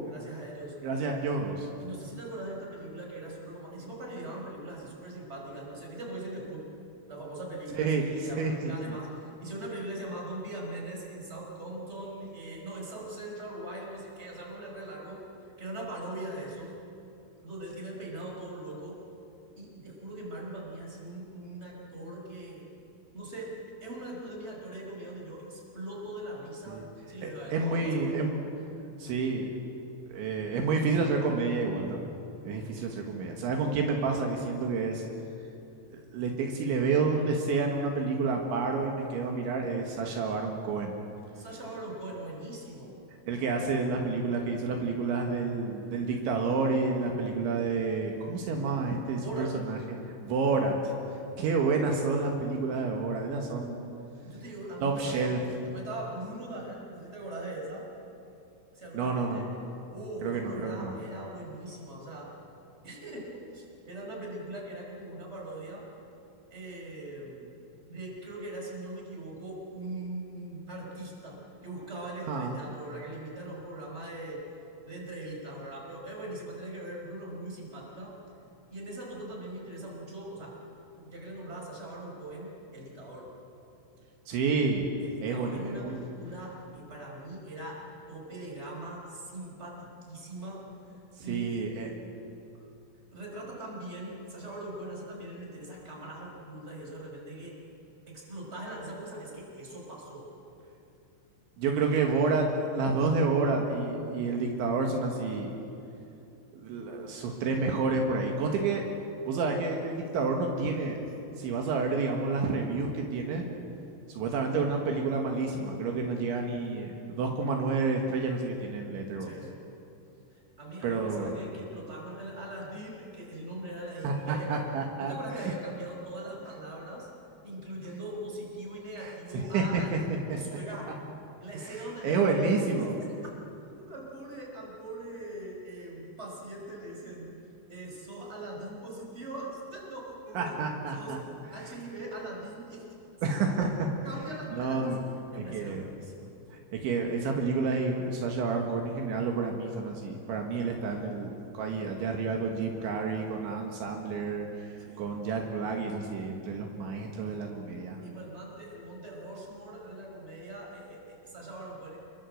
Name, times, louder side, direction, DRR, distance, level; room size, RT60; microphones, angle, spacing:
voice 1, 0.0-0.8 1.8-6.7 7.1-16.8 17.4-19.0 19.5-22.6 23.1-23.6 23.8-28.4 32.5-32.8 41.3-43.0 49.1-49.6 54.2-55.2 55.6-57.9 58.7-59.5 59.9-62.3 62.8-65.9 66.5-67.5 67.9-74.5 74.8-78.2 78.7-80.6 80.9-83.3 85.0-90.9 91.2-91.7 93.1-97.6 98.1-100.3 119.2-119.6 120.3-124.7 125.0-127.1 127.4-131.0 131.4-132.9 133.9-140.6 140.9-141.2 141.5-142.9 143.3-143.4 144.0-144.9 145.3-146.3 154.8-155.0 158.0-162.0, right 1 dB, 15° right, -2 dB, 5.6 m, -41 dB
voice 2, 0.8-1.7 7.8-8.1 8.4-9.0 26.7-26.8 27.2-28.3 29.0-29.5 30.1-32.0 32.4-35.0 35.9-40.9 43.3-49.8 50.2-50.9 51.4-53.8 54.8-55.4 58.9-59.4 60.2-60.9 72.3-72.6 84.3-84.9 85.2-86.0 91.3-91.9 101.6-105.5 106.5-108.8 109.3-111.0 111.4-113.4 114.1-119.3 120.8-121.4 124.0-125.1 129.0-129.8 130.3-130.4 131.5-131.7 132.0-133.0 140.4-141.2 143.2-143.9 144.6-145.0 145.4-145.8 146.7-154.5 155.0-158.0, right 4 dB, 75° right, 1 dB, 4.1 m, -29 dB
28.0 x 22.5 x 8.0 m, 2.7 s
omnidirectional pair, 5.6 m